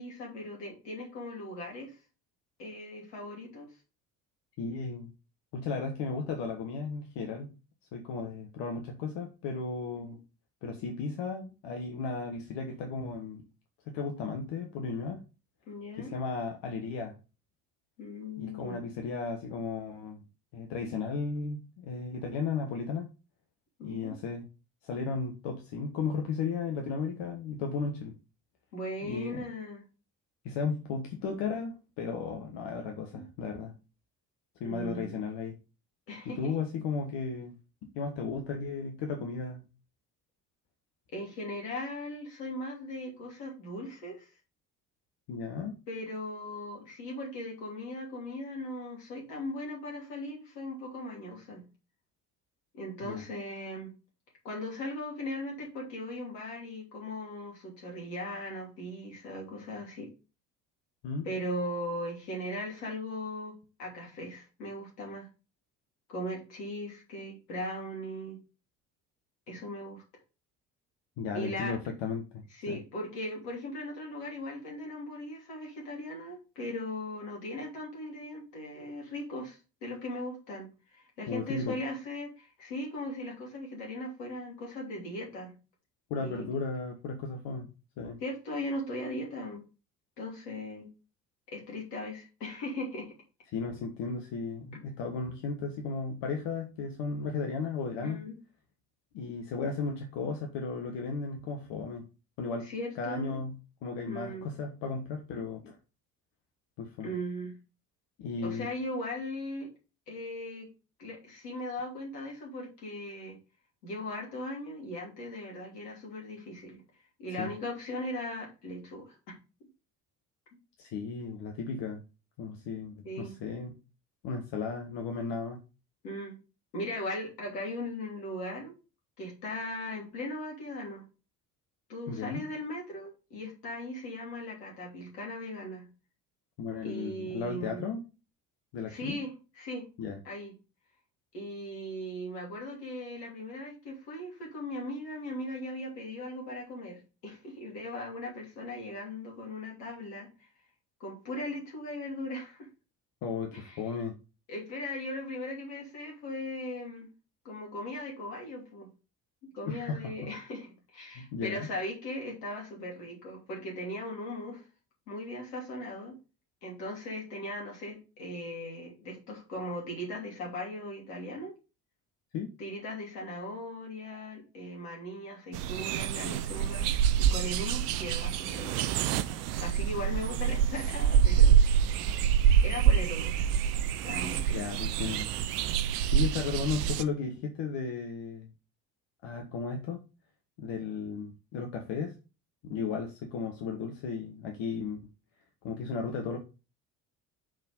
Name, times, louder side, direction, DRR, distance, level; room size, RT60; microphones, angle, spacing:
voice 1, 0.0-2.0 2.6-3.7 10.0-10.2 15.7-16.1 18.0-18.8 23.8-24.2 28.7-29.8 33.1-33.3 34.6-35.2 36.1-36.5 41.1-44.3 45.9-51.6 52.7-53.9 54.4-60.1 61.2-65.3 66.1-68.4 69.5-70.0 71.3-71.8 72.5-85.5 86.2-86.5 88.2-89.6 90.2-90.9 91.5-93.1 94.7-94.8 98.0-98.4 102.7-103.4 104.1-104.5 107.0-107.5 108.4-109.7 110.1-110.7 111.0-113.4 113.8-116.8 117.2-119.2 123.0-123.3 126.0-126.4 126.7-128.7 129.2-131.0 131.9-135.9 136.8-137.9 138.9-139.9 140.2-140.5 141.3-150.5 151.0-152.7 153.5-153.8 154.5-157.1 157.4-158.9 159.5-164.6 165.1-166.1 166.6-171.5 172.6-176.9 177.2-179.0 179.6-182.2 182.6-183.5 184.0-184.6 184.9-185.0 186.0-186.1 192.8-193.0, left 1 dB, 75° left, -2 dB, 3.1 m, -38 dB
voice 2, 4.6-5.1 5.5-7.5 7.9-10.2 10.6-13.4 13.9-15.2 16.0-17.1 18.4-20.2 20.5-23.1 23.8-24.5 24.8-28.2 29.0-29.4 30.4-33.7 34.6-35.6 36.2-37.6 37.9-39.6 45.3-45.8 53.0-53.2 61.0-61.3 71.2-72.8 81.3-81.7 86.1-87.7 88.0-88.2 93.5-98.2 99.1-102.0 102.4-102.7 102.9-105.7 106.8-107.1 108.2-108.7 117.4-117.5 120.8-122.0 122.4-123.8 124.2-125.6 132.1-132.4 136.6-138.0 138.7-139.2 140.0-140.2 153.2-154.2 159.6-160.3 161.1-161.7 172.3-172.5 184.5-185.3 186.0-188.5 189.2-190.0 190.6-192.1 192.6-195.0 195.6-196.4, left 5 dB, 60° left, 3 dB, 1.3 m, -35 dB
sound 1, 175.5-187.0, right 8 dB, 75° right, 0.7 m, -26 dB
6.1 x 4.5 x 5.3 m, 0.31 s
figure-of-eight pair, 50°, 49 cm